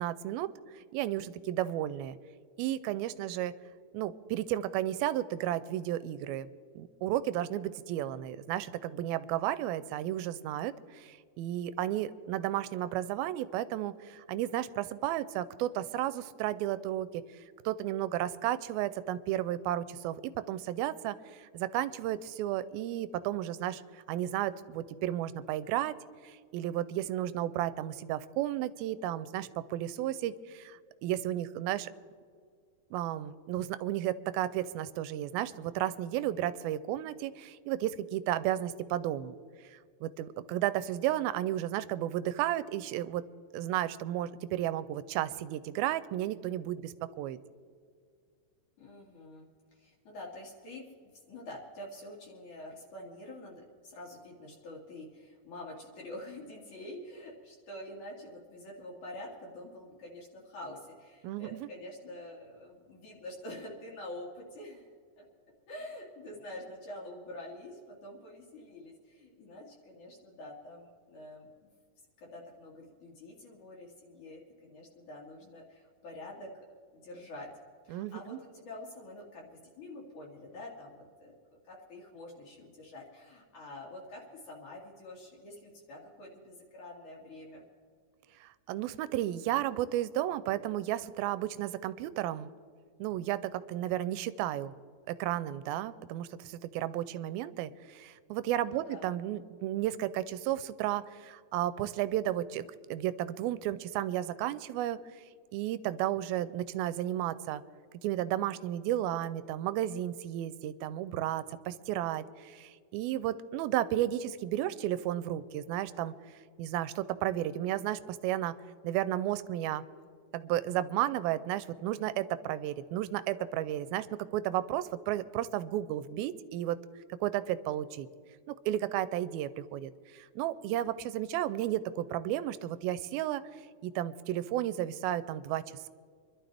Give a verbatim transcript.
пятнадцать минут, и они уже такие довольные. И, конечно же, ну, перед тем, как они сядут играть в видеоигры, уроки должны быть сделаны. Знаешь, это как бы не обговаривается, они уже знают, и они на домашнем образовании, поэтому они, знаешь, просыпаются, кто-то сразу с утра делает уроки, кто-то немного раскачивается там первые пару часов, и потом садятся, заканчивают все, и потом уже, знаешь, они знают, вот теперь можно поиграть, или вот если нужно убрать там у себя в комнате, там, знаешь, попылесосить, если у них, знаешь, ам, ну, зна- у них это такая ответственность тоже есть, знаешь, что вот раз в неделю убирать в своей комнате, и вот есть какие-то обязанности по дому. Вот э, когда это все сделано, они уже, знаешь, как бы выдыхают и щ- вот знают, что мож- теперь я могу вот час сидеть играть, меня никто не будет беспокоить. Мгм. Ну да, то есть ты, вс ну да, у тебя все очень, э, распланировано, д сразу видно, что ты мама четырех детей, что иначе вот без этого порядка дом был бы, конечно, в хаосе. Это, Мгм. конечно, э, видно, что ты на опыте. Ты знаешь, сначала убрались, потом повеселились. Иначе, конечно, да, там, э, вс когда так много людей, тем более в семье, это, конечно, да, нужно порядок держать. А вот Мгм. у тебя у самой, ну, как бы с детьми мы поняли, да, там вот, э, к как-то их можно еще удержать. А вот как ты сама ведешь? Есть ли у тебя какое-то безэкранное время? А, Ну смотри, я работаю из дома, поэтому я с утра обычно за компьютером. Ну, я-то как-то, наверное, не считаю экраном, да, потому что это все-таки рабочие моменты. Ну, вот я Ну работаю да. там ну, несколько часов с утра, а после обеда вот ч- к- где-то к двум-трем часам я заканчиваю, и тогда уже начинаю заниматься какими-то домашними делами, там, в магазин съездить, там, убраться, постирать. И вот, ну да, периодически берешь телефон в руки, знаешь, там, не знаю, что-то проверить. У меня, знаешь, постоянно, наверное, мозг меня как бы обманывает, знаешь, вот нужно это проверить, нужно это проверить, знаешь, ну какой-то вопрос вот про- просто в Google вбить и вот какой-то ответ получить, ну или какая-то идея приходит. Ну, я вообще замечаю, у меня нет такой проблемы, что вот я села и там в телефоне зависаю там два часа.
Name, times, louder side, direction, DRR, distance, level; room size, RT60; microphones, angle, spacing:
voice 1, 0.0-2.2 2.6-3.5 3.9-6.5 6.8-17.2 17.7-23.8 24.1-25.9 26.2-31.9 32.9-39.4 39.7-43.3 43.5-47.4 61.2-61.7 77.9-78.4 88.4-92.5 93.0-94.7 95.1-105.0 105.5-107.6 108.0-116.1 116.6-118.6 118.8-119.8 120.3-126.8 127.1-128.1 128.5-133.4 133.8-135.9, right 13 dB, 90° right, 15 dB, 2.4 m, -33 dB
voice 2, 48.8-49.5 49.7-50.9 51.3-64.9 65.2-65.3 65.7-71.7 72.2-76.7 76.9-77.5 77.8-81.3 81.6-87.6 97.2-97.4 98.6-99.0, left 1 dB, 55° left, -3 dB, 3.6 m, -46 dB
26.0 x 12.0 x 3.4 m, 2.1 s
omnidirectional pair, 4.2 m